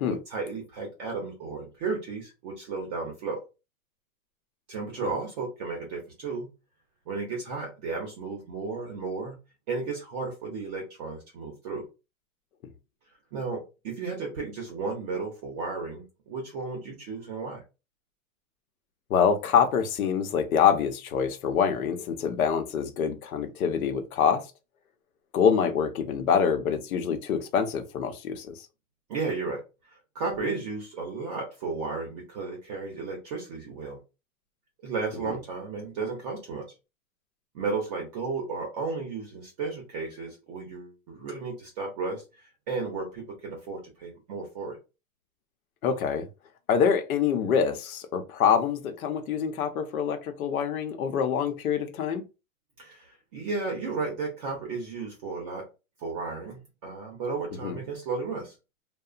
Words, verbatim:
Hmm. tightly packed atoms or impurities, which slows down the flow. Temperature also can make a difference too. When it gets hot, the atoms move more and more, and it gets harder for the electrons to move through. Hmm. Now, if you had to pick just one metal for wiring, which one would you choose and why? Well, copper seems like the obvious choice for wiring since it balances good connectivity with cost. Gold might work even better, but it's usually too expensive for most uses. Yeah, you're right. Copper is used a lot for wiring because it carries electricity well. It lasts a long Hmm. time and doesn't cost too much. Metals like gold are only used in special cases where you really need to stop rust and where people can afford to pay more for it. Okay. Are there any risks or problems that come with using copper for electrical wiring over a long period of time? Yeah, you're right that copper is used for a lot for wiring, uh, but over time it Hmm. can slowly rust.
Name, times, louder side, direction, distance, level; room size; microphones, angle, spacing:
voice 1, 0.1-3.4 4.7-6.5 7.1-9.4 9.7-11.8 13.3-17.6 29.1-34.0 34.8-36.6 37.5-44.8 52.8-55.6 56.0-58.5, right 4 dB, 30° right, 0.6 m, -34 dB
voice 2, 19.1-24.4 25.3-28.5 45.8-46.3 46.7-52.2 57.6-57.8, left 7 dB, 90° left, 0.8 m, -25 dB
2.8 x 2.1 x 2.4 m
supercardioid pair, 165°, 41 cm